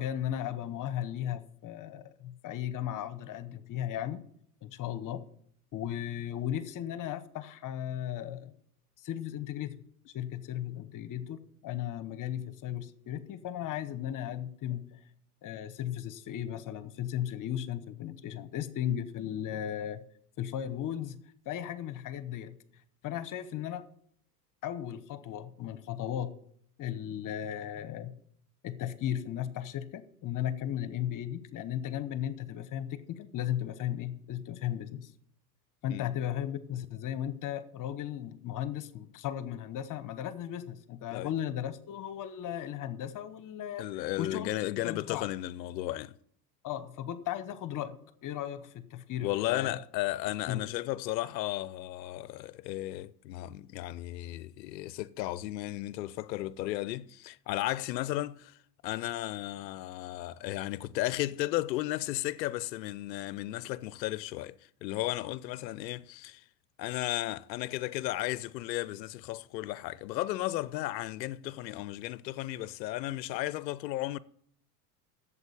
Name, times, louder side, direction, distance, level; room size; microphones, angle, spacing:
voice 1, 0.0-4.2 4.6-5.2 5.7-8.5 9.0-9.7 10.1-15.0 15.4-20.0 20.4-21.2 21.5-22.5 23.0-23.8 24.6-26.3 26.8-28.1 28.6-35.1 35.8-44.5 44.8-45.3 46.6-47.9 48.2-49.8 50.5-50.6, left 11 dB, 40° left, 1.0 m, -36 dB
voice 2, 43.8-46.1 49.2-58.6 58.8-66.4 66.8-74.2, left 16 dB, 85° left, 0.5 m, -34 dB
8.1 x 7.2 x 7.1 m
hypercardioid pair, 85°, 49 cm